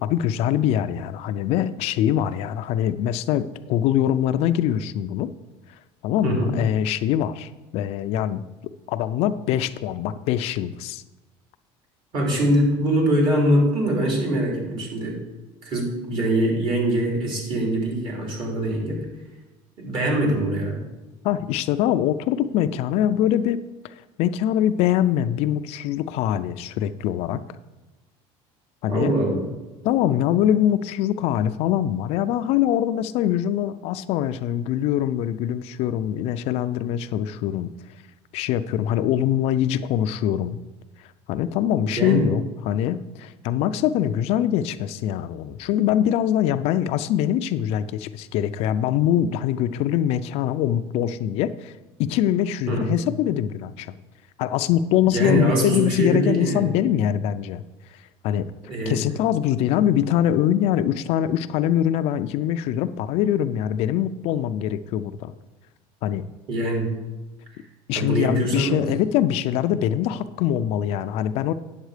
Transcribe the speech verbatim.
Abi güzel bir yer yani hani ve şeyi var yani hani mesela Google yorumlarına giriyorsun bunu. Tamam Hı mı? hı. Ee, şeyi var. Ee, yani adamlar beş puan bak beş yıldız. Abi şimdi bunu böyle anlattın da ben şey merak ettim şimdi. Kız ya ye- yenge, eski yenge değil yani şu anda da yenge de. Beğenmedim onu ya. Ha işte tamam oturduk mekana ya böyle bir mekanı bir beğenmem, bir mutsuzluk hali sürekli olarak. Hani Allah Allah. tamam ya böyle bir mutsuzluk hali falan var. Ya ben hala orada mesela yüzümü asmamaya çalışıyorum. Gülüyorum böyle gülümsüyorum. Neşelendirmeye çalışıyorum. Bir şey yapıyorum. Hani olumlayıcı konuşuyorum. Hani tamam bir şeyim Yani yok. Hani ya maksat hani güzel geçmesi yani onun. Çünkü ben birazdan ya ben aslında benim için güzel geçmesi gerekiyor. Yani ben bu hani götürdüğüm mekana o mutlu olsun diye iki bin beş yüz lira hı. hesap ödedim dün akşam. Hani asıl mutlu olması Yani gereken, az mutlu buz bir edilmesi şey de gereken değil insan yani. benim yani bence. Hani E, kesinlikle az buz değil abi. Bir tane öğün yani üç tane üç kalem ürüne ben iki bin beş yüz lira para veriyorum yani. Benim mutlu olmam gerekiyor burada. Hani Yani ya bunu şimdi ya bir şey yapıyorsan evet ya bir şeylerde benim de hakkım olmalı yani. Hani ben o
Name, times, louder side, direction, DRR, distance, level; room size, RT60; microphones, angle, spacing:
voice 1, 0.0-5.3 6.0-8.4 8.9-11.0 21.2-27.4 28.8-29.2 29.8-37.7 38.3-40.6 41.3-53.9 54.4-57.6 58.2-58.5 58.9-65.3 66.0-66.2 67.9-71.5, left 11 dB, 60° left, 11 dB, 0.4 m, -23 dB
voice 2, 6.2-6.5 12.1-15.1 15.6-19.0 19.8-20.8 28.9-29.4 41.8-42.3 52.7-52.9 55.0-56.6 58.6-59.0 66.5-66.9 67.9-68.8, right 1 dB, 45° right, 0 dB, 2.9 m, -23 dB
9.2 x 7.3 x 4.9 m, 1.1 s
cardioid pair, 155°, 12 cm